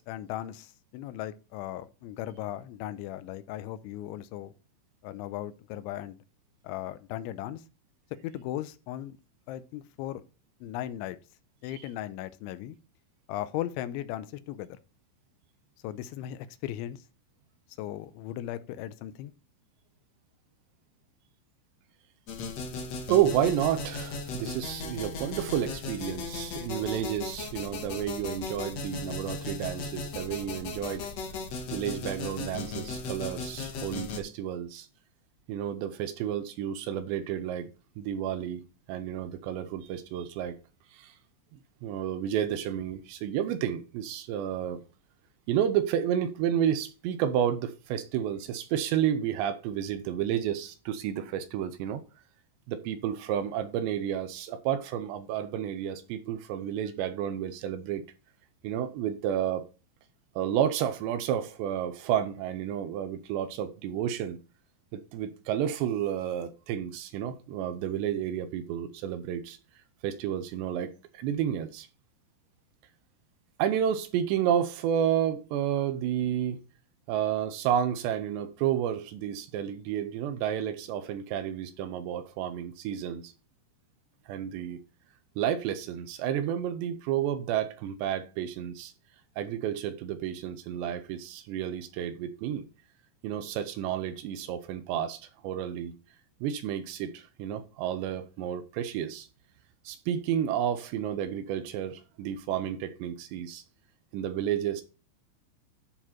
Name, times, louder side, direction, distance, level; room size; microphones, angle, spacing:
voice 1, 0.0-4.5 5.0-6.2 6.6-7.6 8.2-9.2 9.5-10.2 10.6-11.2 11.6-12.8 13.3-14.8 15.8-17.0 17.8-19.3, left 13 dB, 85° left, 3.0 m, -37 dB
sound 1, 22.3-34.2, left 3 dB, 70° left, 1.6 m, -37 dB
voice 2, 23.1-31.1 31.7-34.9 35.5-37.7 38.0-38.6 38.9-40.6 40.9-41.1 41.5-44.8 45.5-52.0 52.7-58.0 58.6-59.7 60.4-64.4 64.9-69.6 70.0-71.9 73.6-76.6 77.1-83.3 84.3-84.8 85.4-88.9 89.4-92.7 93.2-95.9 96.4-99.3 99.9-103.6 104.1-104.8, right 10 dB, 80° right, 2.8 m, -31 dB
11.0 x 4.8 x 4.3 m
omnidirectional pair, 5.3 m